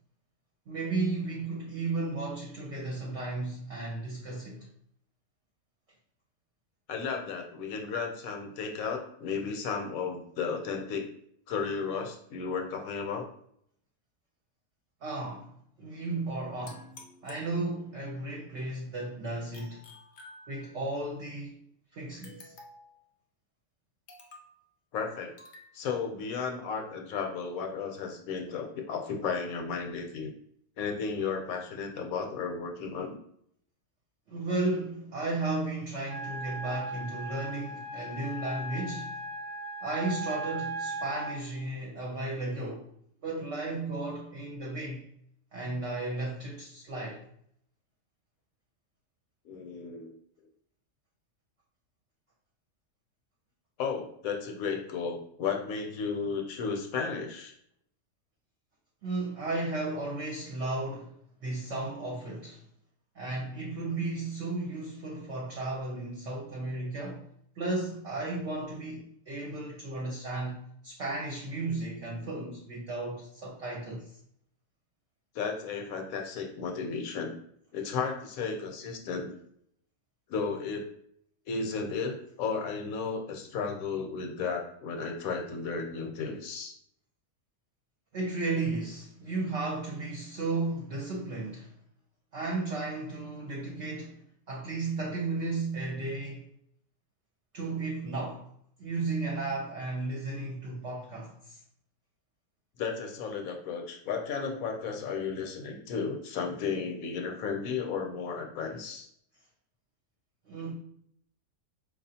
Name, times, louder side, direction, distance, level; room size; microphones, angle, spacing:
voice 1, 0.7-4.7 15.0-15.5 15.8-16.9 17.2-19.9 20.5-21.6 21.9-22.5 34.3-39.2 39.8-42.9 43.2-45.0 45.5-47.2 59.0-61.1 61.4-62.6 63.2-67.2 67.6-74.1 88.1-91.7 92.3-94.2 94.5-96.5 97.5-98.4 98.8-101.6 110.5-110.7, right 2 dB, 60° right, 0.9 m, -34 dB
voice 2, 6.9-11.1 11.5-13.3 24.9-25.3 25.7-30.3 30.8-33.2 49.5-50.1 53.8-57.5 75.3-77.3 77.7-79.3 80.3-80.9 81.5-86.7 102.8-109.1, left 5 dB, 75° left, 1.0 m, -34 dB
sound 1, 16.7-18.1 19.5-21.0 22.2-23.0 24.1-24.6 25.4-25.7, left 2 dB, 60° left, 0.5 m, -51 dB
Wind instrument woodwind instrument, 36.0-41.4, right 2 dB, 15° right, 0.6 m, -38 dB
4.7 x 2.4 x 2.7 m
omnidirectional pair, 1.6 m